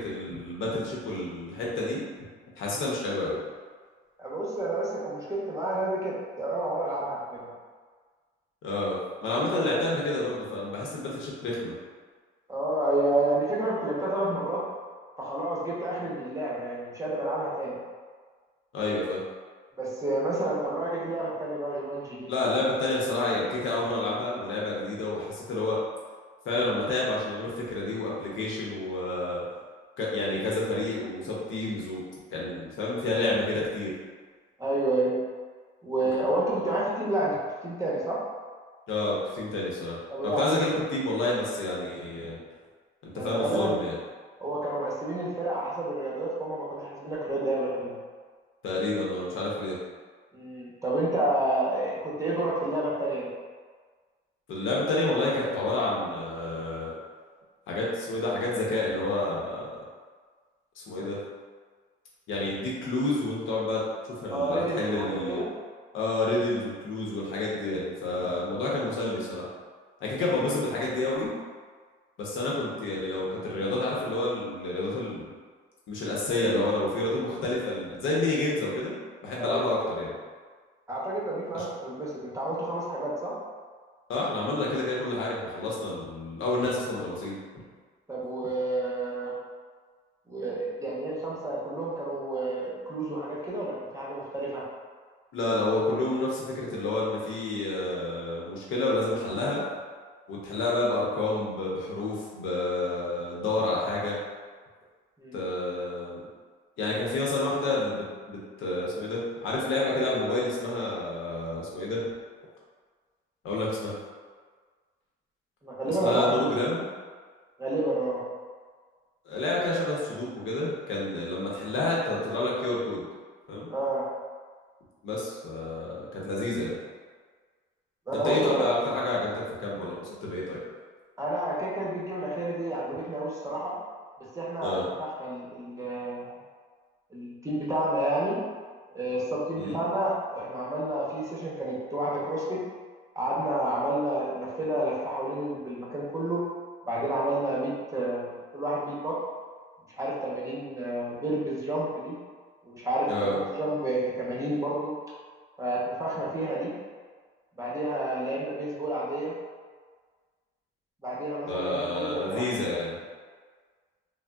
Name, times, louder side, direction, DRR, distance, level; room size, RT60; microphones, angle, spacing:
voice 1, 0.0-2.0 2.6-3.4 8.6-11.7 18.7-19.2 22.3-25.8 26.4-29.4 30.0-32.0 32.3-33.9 38.9-42.4 43.0-44.0 48.6-49.8 54.5-57.0 57.7-59.8 60.8-61.2 62.3-63.8 64.2-65.4 65.9-69.5 70.0-71.3 72.2-75.3 75.9-78.9 79.2-80.1 81.5-81.6 84.1-87.3 95.3-99.6 100.3-104.2 105.3-106.2 106.8-112.0 113.4-114.0 115.9-116.8 119.2-123.1 123.5-123.7 125.0-126.8 128.1-130.6 134.6-134.8 139.5-139.8 153.1-153.4 161.5-163.0, left 2 dB, 80° left, -4 dB, 0.7 m, -29 dB
voice 2, 4.2-7.5 9.4-9.7 12.5-14.6 15.2-17.8 19.8-22.3 34.6-35.2 35.8-38.2 40.1-40.7 43.1-43.8 44.4-48.0 50.3-53.3 64.3-65.4 79.4-79.7 80.9-83.3 88.1-89.4 90.3-94.6 105.2-105.4 115.6-116.5 117.6-118.2 123.7-124.1 128.1-128.7 131.2-133.8 134.4-136.3 137.1-138.4 138.9-142.6 143.2-146.4 146.8-149.2 149.9-152.2 152.6-154.9 155.6-156.7 157.6-159.3 161.0-162.7, right 1 dB, 15° right, -5 dB, 0.8 m, -30 dB
3.5 x 2.0 x 2.2 m, 1.5 s
cardioid pair, 90°, 20 cm